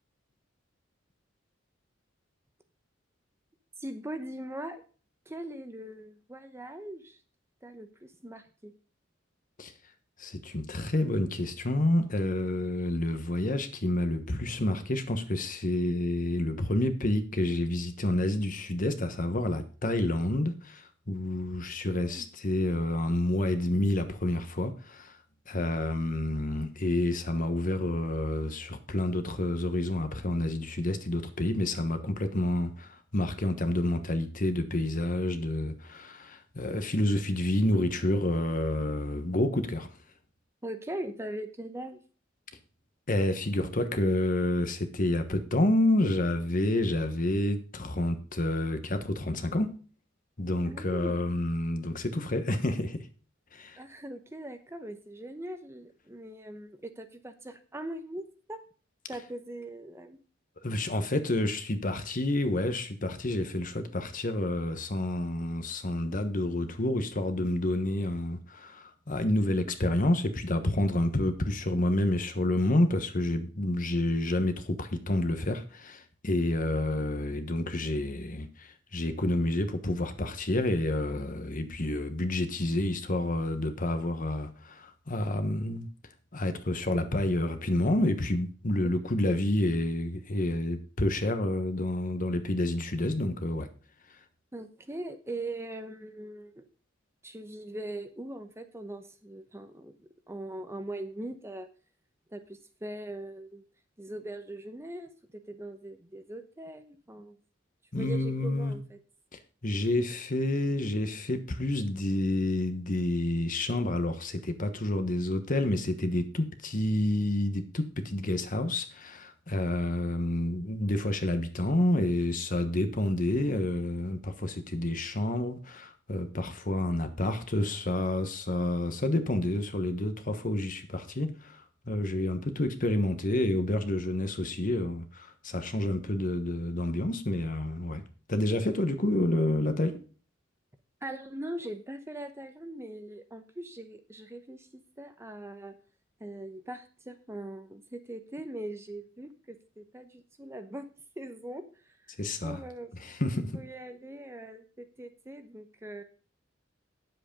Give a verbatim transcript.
Thibaut, dis-moi, quel est le voyage qui t'a le plus marqué? C'est une très bonne question. Euh, le voyage qui m'a le plus marqué, je pense que c'est le premier pays que j'ai visité en Asie du Sud-Est, à savoir la Thaïlande, où je suis resté euh, un mois et demi la première fois. Euh, et ça m'a ouvert euh, sur plein d'autres horizons après en Asie du Sud-Est et d'autres pays, mais ça m'a complètement marqué en termes de mentalité, de paysage, de euh, philosophie de vie, nourriture. Euh, gros coup de cœur. Ok, et t'avais quel âge? Eh, figure-toi que c'était il y a peu de temps, j'avais j'avais trente-quatre ou trente-cinq ans. Donc Ah, euh, donc c'est tout frais. ok, d'accord, mais c'est génial. Mais, euh, et t'as pu partir un mois et demi, c'est ça? T'as posé... En fait, euh, je suis parti, ouais, je suis parti, j'ai fait le choix de partir euh, sans, sans date de retour, histoire de me donner un- à une nouvelle expérience et puis d'apprendre un peu plus sur moi-même et sur le monde parce que j'ai j'ai jamais trop pris le temps de le faire. Et, euh, et donc j'ai j'ai économisé pour pouvoir partir et, euh, et puis euh, budgétiser histoire euh, de pas avoir à, à, à être sur la paille euh, rapidement. Et puis le, le coût de la vie est, est peu cher euh, dans, dans les pays d'Asie du Sud-Est. Donc euh, ouais. Ok, et euh, tu vivais où en fait pendant ce... Enfin, en un mois et demi, t'as, t'as plus fait euh, des auberges de jeunesse ou t'étais dans des, des hôtels? Enfin, tu voyageais comment en Hmm, fait? J'ai fait, j'ai fait plus des, des chambres. Alors, c'était pas toujours des hôtels, mais c'était des tout petits, des toutes petites guest house, euh, des fois chez l'habitant, et ça dépendait. Euh, parfois, c'était des chambres, euh, parfois un appart. Ça, ça, ça dépendait. Sur les deux, trois fois où j'y suis parti, euh, j'ai un peu tout expérimenté, et auberge de jeunesse aussi. Euh, ça change un peu de, de- d'ambiance, mais euh, ouais. T'as déjà fait, toi, du coup, le- la taille? Alors non, j'ai pas fait la Thaïlande, mais en plus j'ai, je réfléchissais à, à y partir pendant cet été, mais j'ai vu que c'était pas du tout la bonne saison C'est pour, ça. euh, pour y aller euh, cet été. Donc euh,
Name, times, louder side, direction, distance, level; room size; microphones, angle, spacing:
voice 1, 3.8-4.8 5.3-7.2 7.6-8.7 21.9-22.3 40.6-42.0 50.6-51.1 53.8-58.6 59.1-60.2 94.5-96.7 97.2-101.7 102.3-103.6 104.0-105.1 105.5-107.4 107.9-109.0 141.0-145.8 146.2-150.9 151.2-152.1 152.4-152.9 153.5-156.0, right 1 dB, 15° right, 0.9 m, -41 dB
voice 2, 10.2-25.1 25.5-39.9 43.1-49.7 50.4-53.1 53.5-53.8 60.6-85.9 86.3-93.7 107.9-108.8 109.6-138.0 138.3-140.0 152.2-152.6 153.0-153.5, left 1 dB, 45° left, 1.2 m, -29 dB
9.6 x 7.8 x 5.3 m
head